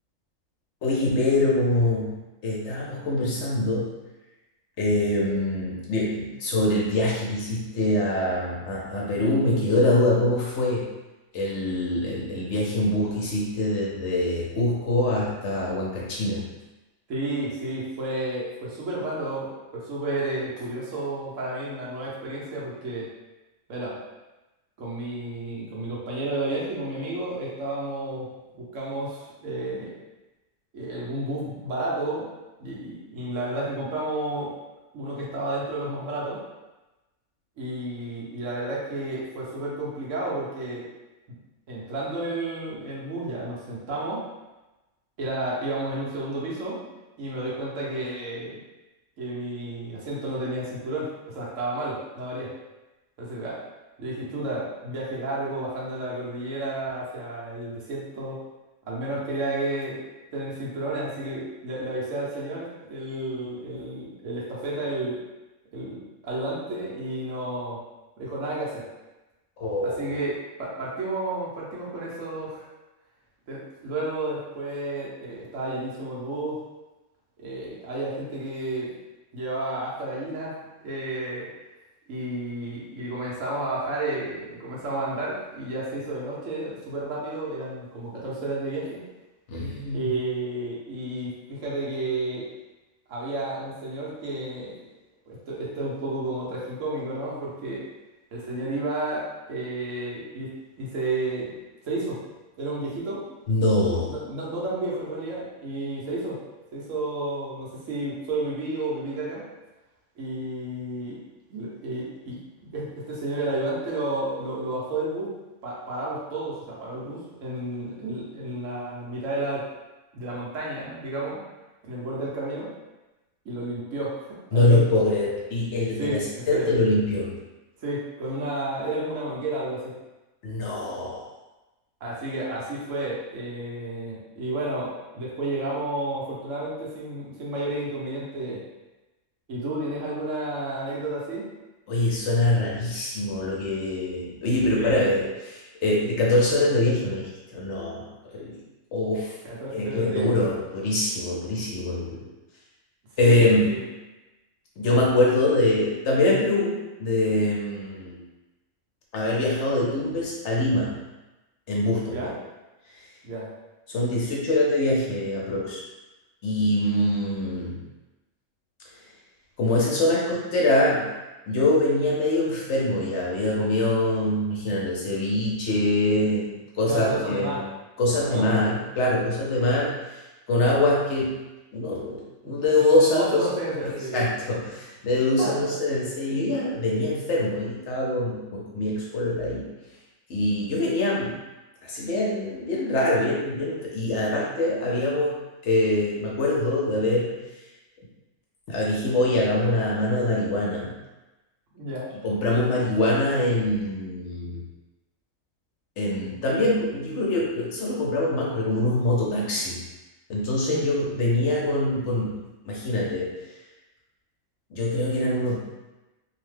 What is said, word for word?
Oye, Pedro, como estábamos conversando em, de- sobre el viaje que hiciste a, a- a Perú, me quedó la duda, ¿cómo fue el, el- el viaje en bus que hiciste desde Cusco hasta Huancachina? Sí, sí, fue, fue súper raro, fue súper eh, curioso para mí, una nueva experiencia porque, bueno, con mi, con mi compañero de viaje, con mi amigo, estábamos, buscamos eh, eh, algún bus barato y, y la verdad es que compramos uno que estaba dentro de los más baratos y, y la verdad es que fue súper complicado porque entrando en el, el bus ya nos sentamos, era, íbamos en un segundo piso y me doy cuenta que que mi asiento no tenía cinturón, o sea, estaba malo, no abría. Entonces, ya, yo dije, chuta, viaje largo, bajando la cordillera hacia el desierto, al menos quería que tener cinturones, así que le, le avisé al señor, el, el, el estafeta, el, el ayudante, y no me dijo nada que hacer. Así O que pa- partimos, partimos con eso. De- luego, después, eh, estaba llenísimo el bus, eh, había gente que llevaba harta gallina eh, y, y comenzamos a bajar, eh, comenzamos a andar y ya se hizo de noche súper rápido, eran como catorce horas de viaje. Eh, y fíjate que había un señor que, esto, esto es un poco como tragicómico, ¿no? Porque el señor iba eh, y, y se, se hizo, era un viejito no, no, no, no tan viejo en realidad, y se hizo. Se hizo, no sé si solo pipí o pipí caca. Y, y- y este este señor, el ayudante, lo, lo, lo bajó del bus. Pa- paramos todos, o sea, paró el bus en, en- en la mitad de la, de la montaña, digamos, en el borde del camino, y lo limpió. no lo Ahí, puedo creer. Y el, el sí, en asistente serio. lo limpió. Sí, con una, era como una manguera, algo así. No. Así que así fue. Eh, y bueno, después llegamos afortunadamente sin, sin mayores inconvenientes. ¿Y tú tienes alguna anécdota así? Oye, suena rarísimo lo que... Oye, pero para, Sí, eh, eh, catorce horas de viaje me dijiste, ¿o no? Eh, Uf, qué, catorce qué horas de viaje. duro, durísimo, durísimo. Sí, Em, sí. yo me acuerdo de, también en Perú, de em, haber viajado de Tumbes a Lima, en bus también. ¿Ya? Ya. Son dieciocho horas de viaje aprox. Y mm, como esa zona es costera, yo venía medio enfermo ya. Había comido, imagínate, ceviche, Claro, cosas cosas de que, más, cosas ¿o de no? mar, claro, cosas de mar, con aguas que no, no de De dudosa dudosa procedencia, procedencia, sí. exacto, de dudosa procedencia. Y yo ya venía enfermo y estaba con, con, con mi ex polola ahí. Y yo venía así bien, bien raro, bien, bien. Y aparte habíamos, eh, me acuerdo de haber, ah, dijimos, oye, hagamos una mano de marihuana. Ya. Y compramos marihuana en, en también, yo creo que eso lo compramos más, pero con unos mototaxi. Entonces yo venía con, con, imagínate, yo creo que eran unos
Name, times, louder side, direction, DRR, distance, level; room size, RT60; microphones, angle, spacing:
voice 1, 0.8-2.1 2.4-3.9 4.8-10.9 11.3-16.4 69.6-70.2 89.5-90.1 103.5-104.1 124.5-127.3 130.4-131.3 141.9-145.3 145.5-148.1 148.3-148.6 148.9-149.3 149.7-152.3 153.2-153.7 154.8-158.2 159.1-160.9 161.7-162.2 163.9-165.8 166.4-167.8 169.6-171.1 171.5-177.6 178.0-179.9 180.5-181.3 181.7-183.5 183.8-189.6 190.3-191.3 191.8-195.4 195.6-197.3 198.7-200.9 202.2-204.6 206.0-209.8 210.3-212.4 212.7-213.3 214.7-215.6, left 1 dB, 65° left, -4 dB, 0.9 m, -24 dB
voice 2, 17.1-23.1 23.7-24.0 24.8-28.3 28.5-29.9 30.7-32.3 32.6-34.5 34.9-36.4 37.6-40.9 41.7-44.3 45.2-46.9 47.2-48.6 49.2-52.5 53.2-53.6 54.0-58.4 58.8-60.0 60.3-65.2 65.7-67.8 68.2-68.9 69.8-72.7 73.5-76.6 77.4-78.9 79.3-80.6 80.8-81.5 82.1-89.0 89.9-92.5 93.1-94.8 95.3-97.8 98.3-101.5 101.8-102.2 102.6-103.2 104.1-106.4 106.7-109.4 110.2-111.2 111.5-112.4 112.7-115.3 115.6-119.6 120.1-121.4 121.8-122.7 123.4-124.9 126.0-126.7 127.8-130.0 132.0-138.6 139.5-141.5 144.8-145.1 149.4-150.3 153.1-153.9 162.1-162.3 163.2-163.5 176.9-177.6 178.2-178.5 182.4-184.6 185.4-186.0 186.3-186.4 201.7-202.1 202.6-202.7 210.7-210.9 211.4-211.6, right 2 dB, 70° right, -5 dB, 1.0 m, -31 dB
2.7 x 2.1 x 3.2 m, 1.1 s
omnidirectional pair, 1.4 m